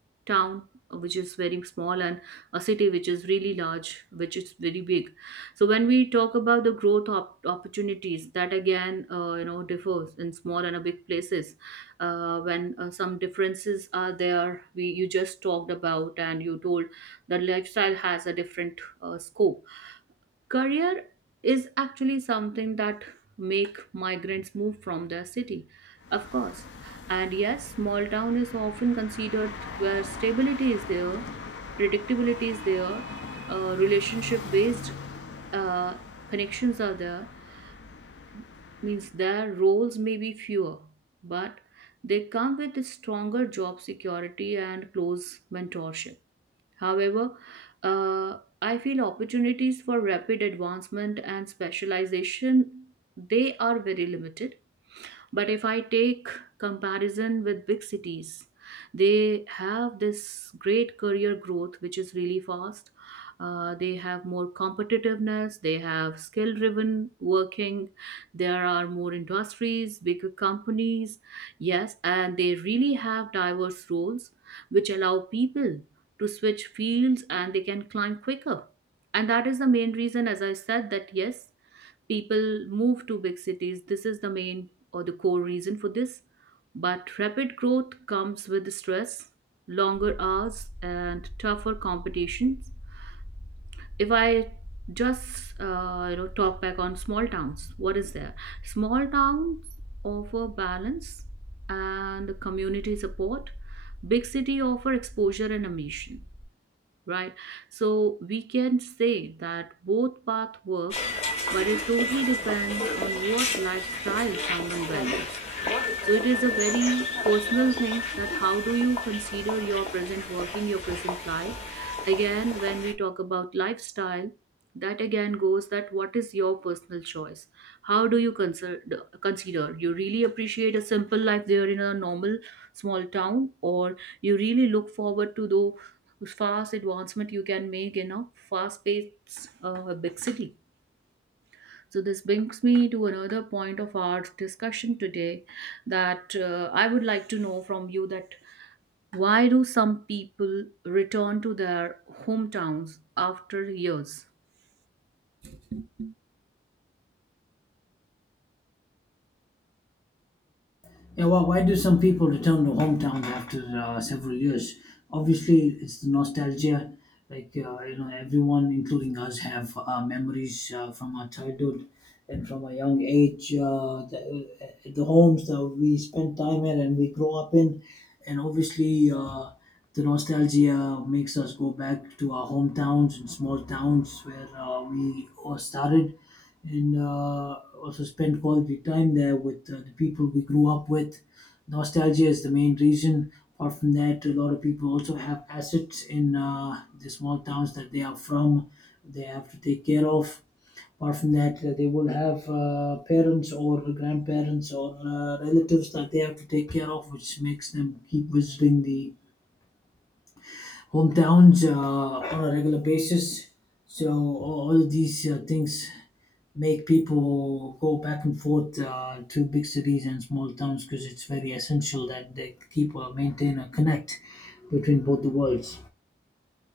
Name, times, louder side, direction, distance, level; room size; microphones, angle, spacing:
voice 1, 0.3-0.7 0.9-20.0 20.5-21.1 21.4-31.2 31.8-34.9 35.5-37.7 38.3-38.5 38.8-40.9 41.2-46.1 46.8-52.9 53.2-54.5 54.9-58.4 58.6-75.8 76.2-78.6 79.1-81.4 81.7-84.7 84.9-86.1 86.7-89.2 89.7-92.6 92.9-93.2 93.8-94.6 94.9-99.6 100.0-101.1 101.7-106.3 107.1-115.4 115.8-124.3 124.7-135.9 136.2-140.5 141.6-148.7 149.1-154.2 155.4-156.1, right 5 dB, 65° right, 0.4 m, -28 dB
sound 1, 26.0-39.3, left 4 dB, 90° left, 0.5 m, -40 dB
sound 2, 89.9-106.4, equal, 75° left, 1.4 m, -41 dB
sound 3, 110.9-122.9, left 3 dB, 35° left, 1.0 m, -31 dB
voice 2, 161.2-167.0 167.3-179.5 179.9-200.4 200.7-209.2 210.4-213.5 213.9-216.0 216.6-225.9, left 2 dB, 20° left, 0.4 m, -25 dB
5.0 x 3.7 x 2.3 m
head